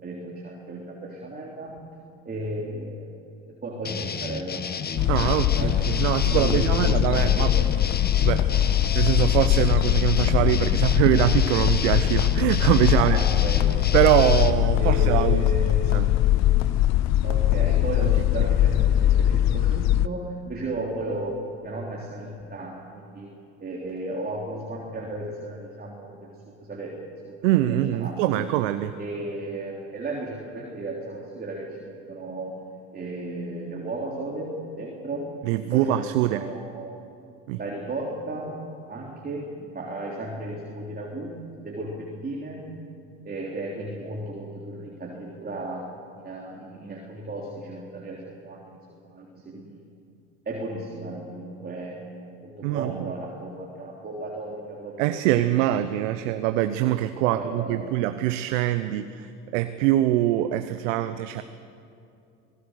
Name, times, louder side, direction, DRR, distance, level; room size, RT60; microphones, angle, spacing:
voice 1, 0.0-1.8 2.2-3.1 3.6-4.7 5.2-5.9 6.3-7.7 8.3-8.6 12.9-13.8 14.4-16.1 17.2-23.3 23.6-28.4 29.0-32.6 32.9-35.3 35.7-37.0 37.6-42.8 43.2-45.9 46.2-49.8 50.5-55.2 57.3-58.0, right 2 dB, 25° right, -2 dB, 3.6 m, -34 dB
sound 1, 3.8-14.5, left 5 dB, 25° left, 1.2 m, -32 dB
sound 2, 5.0-20.1, left 13 dB, 45° left, 0.6 m, -21 dB
voice 2, 5.1-7.5 8.2-8.5 9.0-13.2 13.9-15.4 15.9-16.1 27.4-28.9 35.5-36.5 37.5-37.6 52.6-52.9 55.0-59.3 59.5-61.4, right 14 dB, 70° right, 10 dB, 0.9 m, -23 dB
sound 3, 6.5-17.6, left 11 dB, 75° left, 1.7 m, -39 dB
26.0 x 18.5 x 6.5 m, 2.6 s
hypercardioid pair, 75°, 39 cm